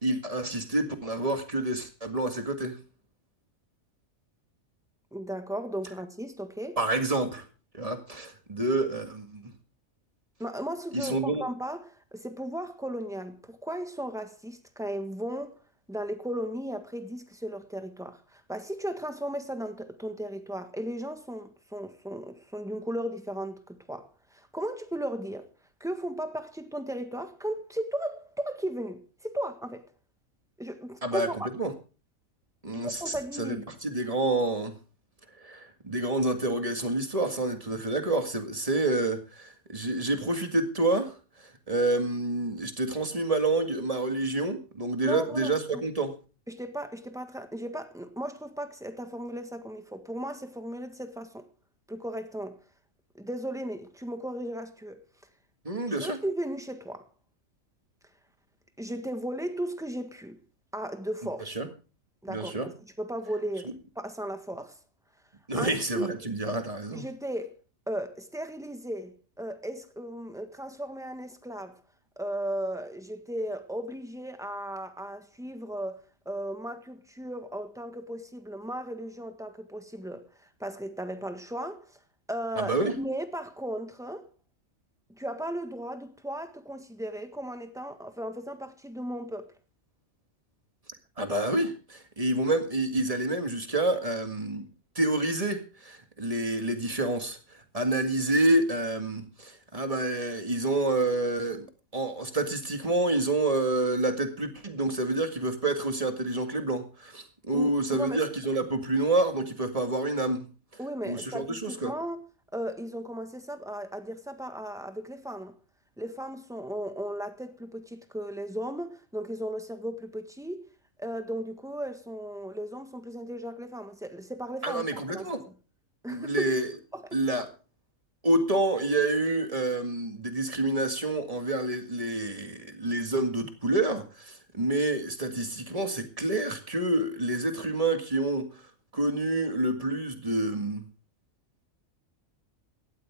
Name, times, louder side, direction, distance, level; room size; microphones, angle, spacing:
voice 1, 0.0-2.8 6.8-7.4 7.7-9.4 10.9-11.4 31.0-31.7 32.6-34.7 35.4-41.1 41.7-46.1 55.6-56.2 61.5-61.7 62.3-62.7 65.5-67.0 82.6-83.0 91.2-94.7 95.0-97.4 97.7-101.7 101.9-110.5 111.1-111.9 124.6-125.4 126.1-126.7 127.1-127.5 128.2-138.5 138.9-140.8, right 2 dB, 25° right, 2.0 m, -28 dB
voice 2, 5.1-6.8 10.4-15.6 15.9-25.5 25.8-29.8 30.6-31.5 32.8-33.6 45.0-45.8 46.5-51.4 51.9-52.6 53.1-55.0 55.9-57.1 58.8-60.4 60.7-61.6 62.2-64.8 65.6-66.1 66.9-67.6 67.9-71.8 72.2-76.0 76.2-81.9 82.3-84.3 85.1-89.5 107.5-108.2 110.8-112.2 112.5-115.5 116.0-120.6 121.0-125.5 126.0-126.6 126.9-127.4, right 1 dB, ahead, 1.4 m, -36 dB
17.0 x 13.0 x 3.6 m
omnidirectional pair, 1.4 m